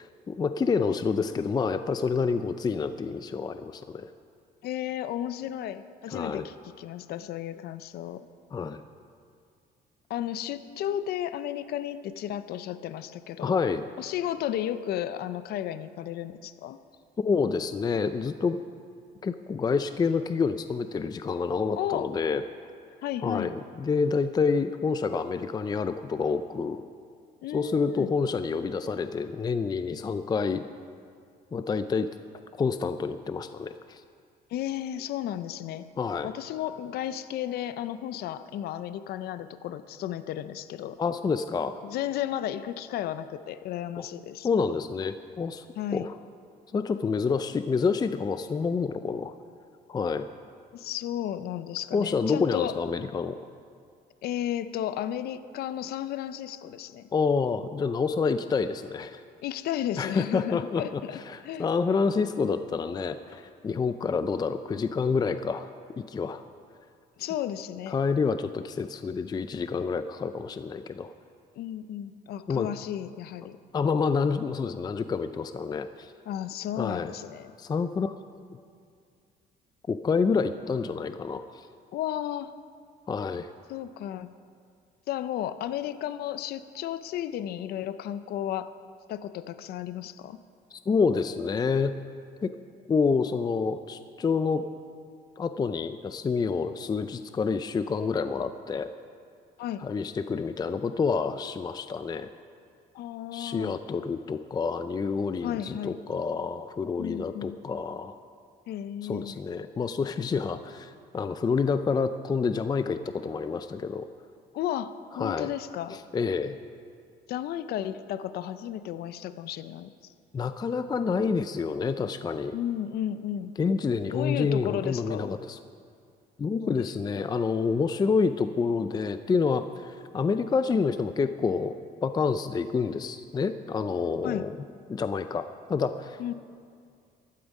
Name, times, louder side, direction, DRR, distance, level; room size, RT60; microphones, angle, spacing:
voice 1, 0.0-4.1 6.1-6.5 8.5-8.8 13.4-13.8 17.2-18.6 19.2-22.4 23.2-26.8 27.5-30.7 31.5-32.1 32.6-34.0 36.0-36.3 41.0-41.8 44.0-44.1 44.4-45.7 45.9-46.1 46.7-49.3 49.9-50.3 51.9-53.4 57.1-59.2 60.0-61.0 61.3-65.7 66.0-66.4 67.9-71.1 72.5-72.7 73.7-76.1 76.8-77.1 77.6-78.1 79.9-81.4 83.1-83.5 90.7-91.9 92.4-92.5 92.9-94.7 95.4-98.9 99.8-102.3 103.3-108.2 109.0-114.1 115.1-115.5 115.9-116.6 120.3-122.5 123.6-125.6 126.4-131.7 132.0-134.6 134.9-136.2, left 5 dB, 25° left, 10 dB, 0.5 m, -28 dB
voice 2, 4.6-8.3 10.1-13.5 14.0-16.8 21.8-22.1 23.0-23.5 27.4-28.1 34.5-35.9 36.2-41.0 41.8-44.5 45.8-46.1 50.7-52.7 54.2-57.1 59.4-61.7 67.2-68.0 71.6-73.6 76.3-77.5 81.9-82.5 83.7-84.3 85.1-88.7 89.1-90.4 99.6-99.9 102.9-103.8 105.4-106.0 107.0-107.6 108.7-109.4 114.5-116.0 117.3-120.1 122.5-123.5 124.1-125.3 126.6-127.2 134.2-134.5 136.2-136.3, left 11 dB, 70° left, 12 dB, 0.6 m, -33 dB
15.5 x 12.5 x 5.4 m, 2.3 s
cardioid pair, 110°, 17 cm